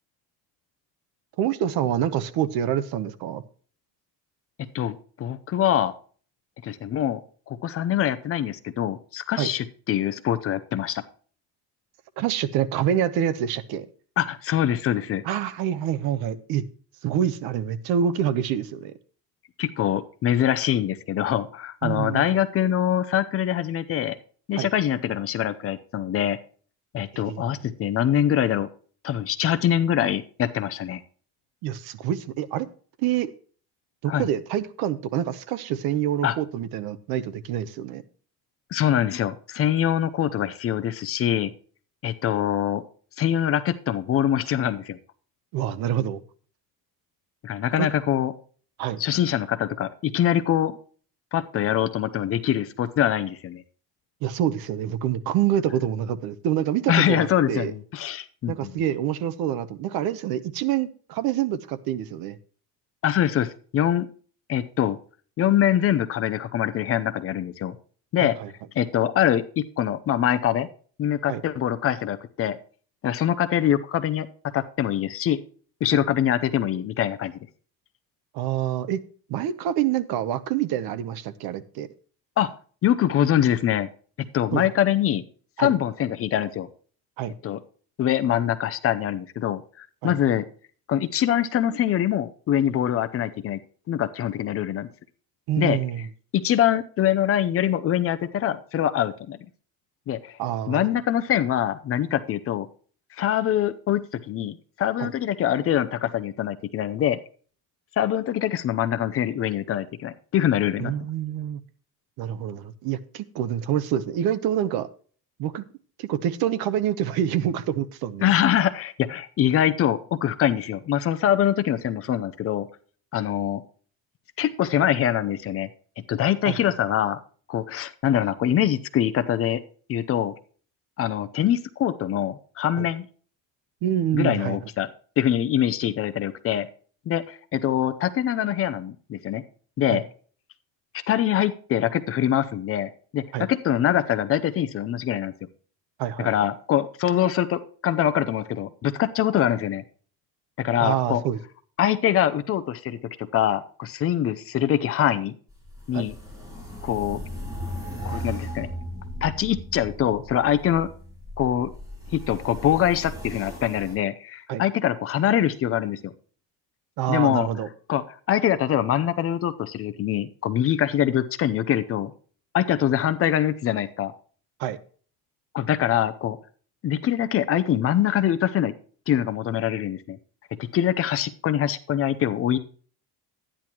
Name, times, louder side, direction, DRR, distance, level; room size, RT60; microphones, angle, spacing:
voice 1, 1.4-3.4 9.4-9.5 12.2-13.9 15.2-16.6 17.0-18.9 21.8-22.2 24.6-24.7 27.1-27.4 31.6-32.7 33.0-33.3 34.0-38.0 45.5-46.2 47.8-47.9 48.8-49.0 54.2-57.7 58.5-62.4 68.2-68.5 71.3-71.4 75.9-76.0 78.3-79.0 79.3-81.9 84.5-84.7 85.6-85.7 87.2-87.3 90.0-90.1 95.5-96.0 100.4-100.9 105.0-105.1 110.8-111.6 112.2-114.9 115.4-115.6 116.0-118.3 126.5-126.6 132.8-132.9 133.8-134.6 139.9-140.0 143.3-143.4 146.0-146.3 150.8-151.4 155.9-156.0 164.5-164.6 167.0-167.7 174.6-174.8, right 10 dB, 80° right, 14 dB, 1.0 m, -26 dB
voice 2, 4.7-5.9 6.6-7.2 7.5-11.0 14.2-15.2 19.6-24.2 24.5-26.4 26.9-28.7 29.0-31.0 34.1-34.3 36.2-36.3 38.7-41.5 42.0-42.8 43.2-45.0 47.4-48.3 49.0-50.8 51.3-53.6 56.9-58.7 63.0-64.1 64.5-65.0 65.4-67.8 68.1-68.3 68.7-70.7 71.0-72.6 73.0-74.3 74.5-75.4 75.8-77.3 82.4-82.5 82.8-83.9 84.3-85.2 85.6-86.7 87.4-87.6 88.0-90.4 90.9-93.6 93.9-94.9 95.6-95.8 96.3-99.5 100.1-100.3 100.7-102.7 103.2-107.2 108.0-110.9 118.2-122.7 123.1-123.6 124.4-125.7 126.1-127.2 127.5-129.6 129.9-130.3 131.0-133.1 134.1-134.9 135.2-136.7 137.1-139.4 139.8-140.0 141.1-145.3 146.2-149.8 150.6-151.2 151.8-155.3 155.9-156.1 156.8-157.2 158.0-158.7 159.2-160.9 161.4-161.7 162.1-166.1 167.1-167.5 167.9-172.1 172.5-174.1 175.5-176.4 176.8-178.7 179.1-180.2 180.6-182.6, left 11 dB, 40° left, 12 dB, 0.6 m, -24 dB
sound 1, 155.5-164.0, equal, 10° right, 5.0 m, -37 dB
12.5 x 10.0 x 3.0 m, 0.42 s
cardioid pair, 180°, 37 cm